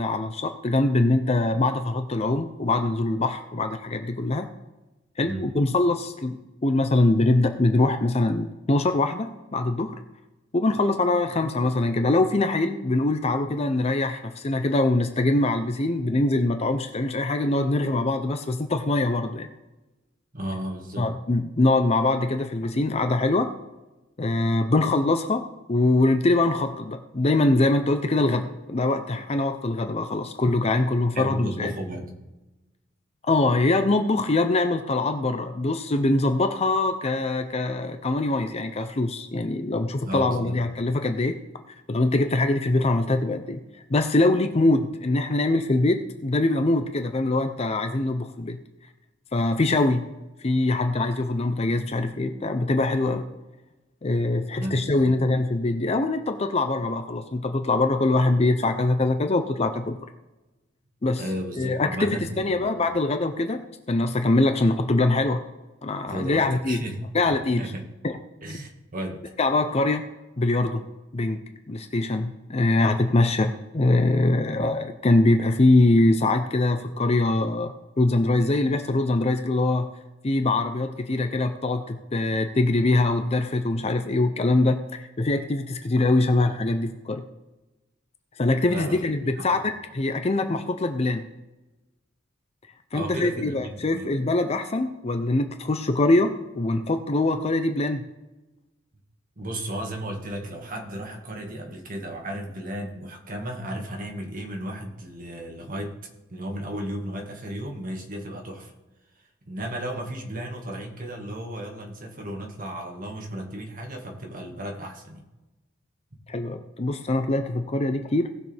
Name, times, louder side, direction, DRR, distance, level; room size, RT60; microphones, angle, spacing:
voice 1, 0.0-4.5 5.2-6.4 6.6-10.0 10.5-19.5 21.0-23.5 24.2-31.7 33.2-41.4 41.9-43.6 43.9-48.6 49.3-50.1 50.4-53.2 54.0-60.0 61.0-61.2 61.6-63.6 63.9-65.4 65.8-66.8 67.1-67.7 68.0-68.2 69.4-70.1 70.4-70.8 71.1-71.4 71.7-79.9 80.2-87.2 88.4-91.2 92.9-98.0 116.3-118.3, left 2 dB, 35° left, 7 dB, 0.6 m, -23 dB
voice 2, 20.3-21.1 31.1-32.1 40.0-40.6 54.6-55.2 61.2-62.7 66.1-67.2 67.6-67.8 68.4-69.3 88.7-89.6 92.9-94.1 99.4-106.0 106.3-108.7 109.5-115.2, right 1 dB, 45° right, 2 dB, 1.8 m, -34 dB
18.0 x 6.6 x 3.4 m, 1.1 s
head